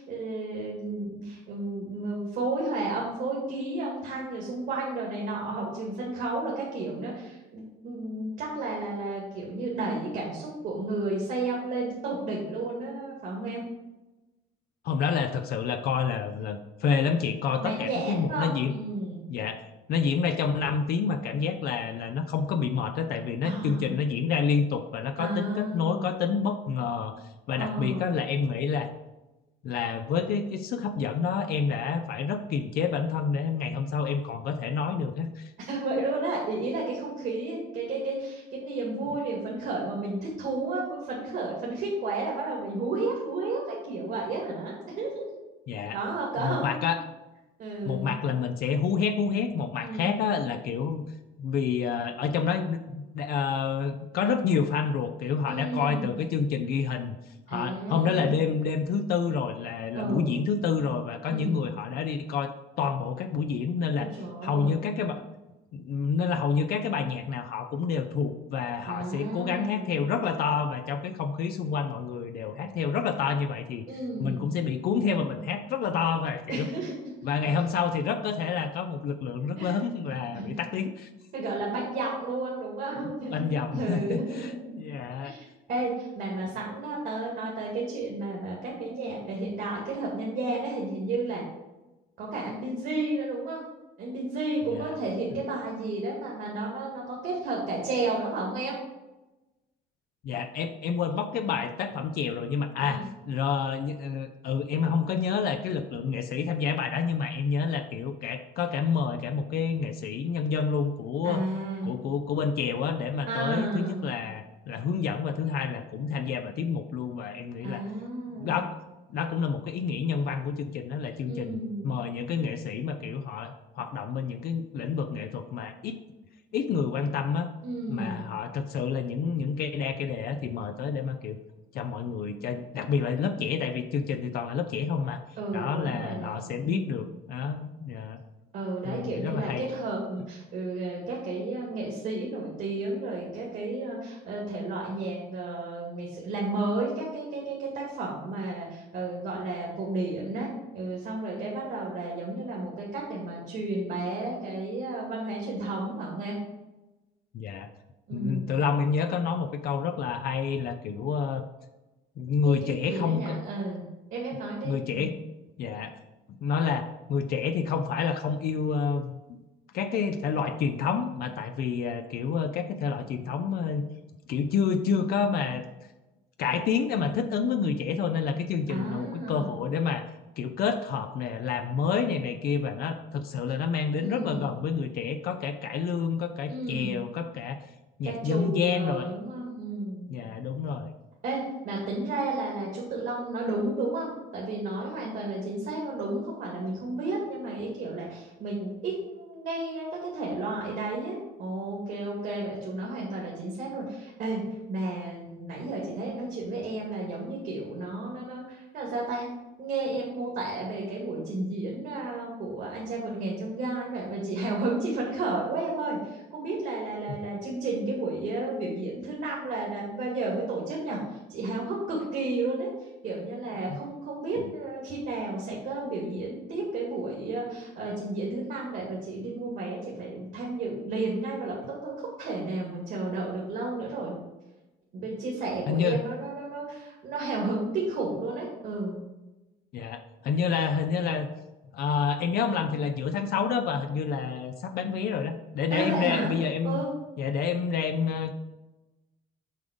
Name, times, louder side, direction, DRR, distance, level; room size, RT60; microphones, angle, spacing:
voice 1, 0.0-13.7 17.6-19.2 23.4-24.0 25.2-26.1 27.6-28.0 35.7-45.3 45.9-46.9 47.6-48.1 49.8-50.2 55.5-56.1 57.5-58.4 59.9-60.4 61.3-61.7 64.0-64.9 68.9-69.9 73.9-74.5 76.5-77.1 79.5-79.8 80.3-80.5 81.3-84.7 85.2-91.4 92.2-93.6 94.0-98.8 102.8-103.1 111.2-112.0 113.3-114.1 117.6-118.5 121.2-121.9 127.6-128.3 135.4-137.0 138.5-156.4 158.1-158.7 162.4-165.1 178.7-179.6 184.0-184.5 186.5-187.0 188.0-190.1 191.2-209.3 209.6-234.2 234.9-239.0 245.7-246.3 246.6-246.9, right 2 dB, 65° right, -3 dB, 2.0 m, -32 dB
voice 2, 14.8-18.7 19.3-27.2 27.5-28.9 29.6-35.5 45.7-46.0 46.4-47.0 47.9-51.0 51.4-57.2 57.5-64.1 64.4-65.2 65.7-73.8 74.2-76.7 77.2-81.1 83.3-84.5 84.8-85.3 94.7-94.9 100.2-111.4 111.8-117.8 118.3-118.7 119.1-126.0 126.5-127.5 127.9-131.4 131.7-135.2 135.5-138.2 138.8-139.6 157.3-157.7 158.1-161.5 162.2-163.4 164.6-165.1 165.6-165.9 166.4-169.2 169.7-173.8 174.3-175.6 176.4-180.1 180.4-187.6 188.0-189.1 190.1-190.9 224.4-224.5 235.7-236.0 239.7-241.3 241.7-246.8 247.2-248.3, left 6 dB, 65° left, 8 dB, 0.5 m, -29 dB
7.3 x 3.8 x 5.1 m, 1.0 s
cardioid pair, 110°, 17 cm